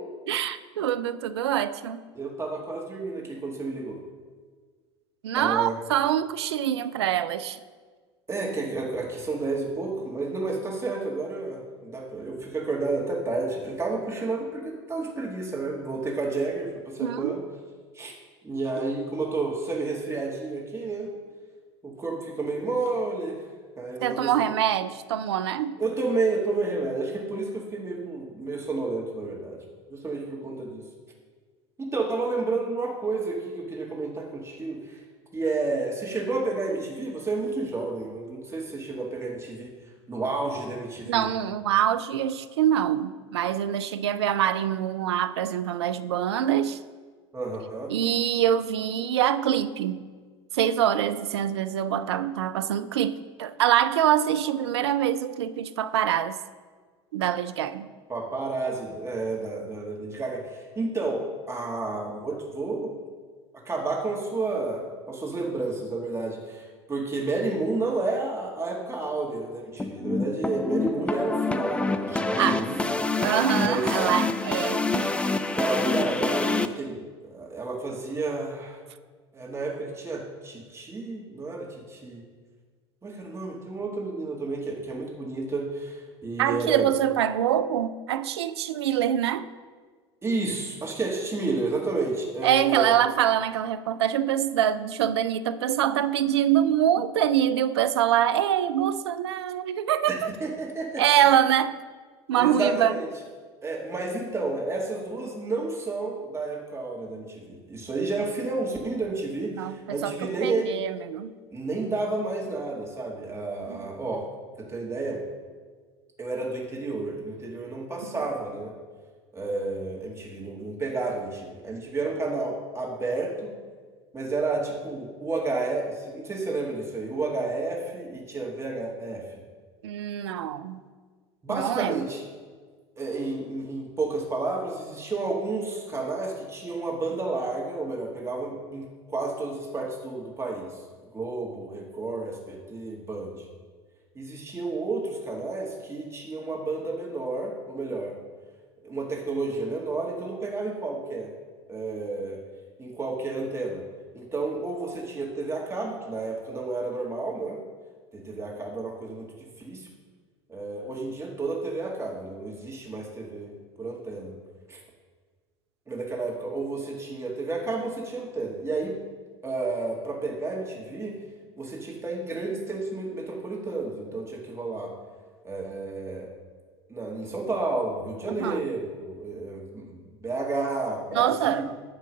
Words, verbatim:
Tudo, tudo ótimo. Eu tava quase dormindo aqui quando você me ligou. Não, É, só um cochilinho pra elas. é que aqui aqui são dez e pouco, mas não, mas tá certo, agora dá pra- eu fico acordado até tarde. Eu tava cochilando porque tava de preguiça, né? Voltei com a Jagger, fui passar Hum, pano. E aí, como eu tô semi-resfriadinho aqui, né? O corpo fica meio mole. Aí Você eu tomou decidi. remédio? Tomou, né? Eu tomei, eu tomei remédio. Acho que é por isso que eu fiquei meio, com- meio sonolento, na verdade. Justamente por conta disso. Então, eu tava lembrando de uma coisa aqui que eu queria comentar contigo, que é, você chegou a pegar M T V? Você é muito jovem, eu não sei se você chegou a pegar M T V no auge da Não, M T V. no, no auge acho que não. Mas eu ainda cheguei a ver a Marimun lá apresentando as bandas. Aham. E eu vi a clipe. Seis horas, assim, às vezes eu botava, tava passando clipe. É lá que eu assisti a primeira vez o clipe de Paparazzi, da Lady Gaga. Paparazzi, é, da, da, da Lady Gaga. Então, a, vou, vou acabar com a sua, com as suas lembranças, na verdade. Porque Mary Moon não é a, a época áurea da M T V. Na verdade, Mary Moon já era o final. Já era Ah, o final. aham, Antes, ela é. ela ia, ela, ela fazia. É, na época que tinha Titi, não era Titi? Como é que era o nome? Tem uma outra menina também que é, que é muito bonita. E Aqui depois foi pra Globo, a Titi Miller, né? isso, acho que é Titi Miller, exatamente. É que ela, ela É, fala naquela reportagem o pessoal da- do show da Anitta, o pessoal tá pedindo muito Anitta e o pessoal lá, ei, Bolsonaro. Ela, né? Uma ruiva. exatamente. É, mas então, essas duas não são da época áurea da M T V. Isso aí já é o finalzinho da M T V. Não, foi A só que eu M T V nem, peguei, é- amigo. nem dava mais nada, sabe? Ah, ó, pra você ter uma ideia, eu era do interior. No interior não passava, né? É, M T V, não, não pegava M T V. A M T V era um canal aberto, mas era tipo U H F, não sei se você lembra disso aí, U H F e tinha V H F. Não, não lembro. Basicamente, é, em, em poucas palavras, existiam alguns canais que tinham uma banda larga, ou melhor, pegavam em quase todas as partes do, do país. Globo, Record, S B T, Band. Existiam outros canais que tinham uma banda menor, ou melhor, uma tecnologia menor, então não pegava em qualquer, é, em qualquer antena. Então, ou você tinha T V a cabo, que na época não era normal, né? Ter T V a cabo era uma coisa muito difícil. É, hoje em dia toda T V é a cabo, né? Não existe mais T V por antena. Mas naquela época, ou você tinha T V a cabo ou você tinha antena. E aí, para pegar M T V, você tinha que estar em grandes centros me- metropolitanos. Então tinha que rolar é, na, em São Paulo, Rio de Aham. Janeiro, é, B H, Nossa, Brasília.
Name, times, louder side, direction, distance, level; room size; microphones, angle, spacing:
voice 1, 0.3-2.0 5.2-7.6 17.0-17.4 24.0-25.8 41.1-46.8 47.9-50.0 50.5-56.4 57.1-57.9 72.4-72.6 73.2-75.1 86.4-89.5 92.4-100.3 101.0-101.8 102.3-102.9 109.6-111.3 113.7-113.9 118.1-118.2 129.8-130.8 131.5-132.0 178.4-178.6 181.1-181.7, right 10 dB, 75° right, 0.4 m, -25 dB
voice 2, 2.1-4.0 5.3-5.8 8.3-17.4 17.9-18.1 18.4-21.1 21.8-23.4 23.8-24.5 25.8-29.6 29.9-30.8 31.8-35.0 35.3-39.7 40.1-41.3 47.3-47.9 58.1-62.9 63.7-72.9 73.6-74.1 75.6-78.8 79.3-82.2 83.0-86.9 90.2-93.1 100.1-101.3 102.3-103.1 103.6-110.7 111.5-114.3 114.6-115.2 116.2-118.7 119.3-123.5 124.1-129.4 131.4-132.3 133.0-140.8 141.1-143.5 144.2-148.1 148.8-151.3 151.7-152.4 152.8-153.8 154.1-157.6 158.1-159.3 159.6-159.9 160.5-164.3 164.7-164.8 165.9-169.0 169.4-171.2 171.6-174.9 175.4-176.3 176.9-181.7, right 3 dB, 20° right, 2.1 m, -31 dB
sound 1, 69.8-76.7, left 3 dB, 10° left, 0.4 m, -27 dB
9.8 x 3.7 x 6.5 m
figure-of-eight pair, 75°, 14 cm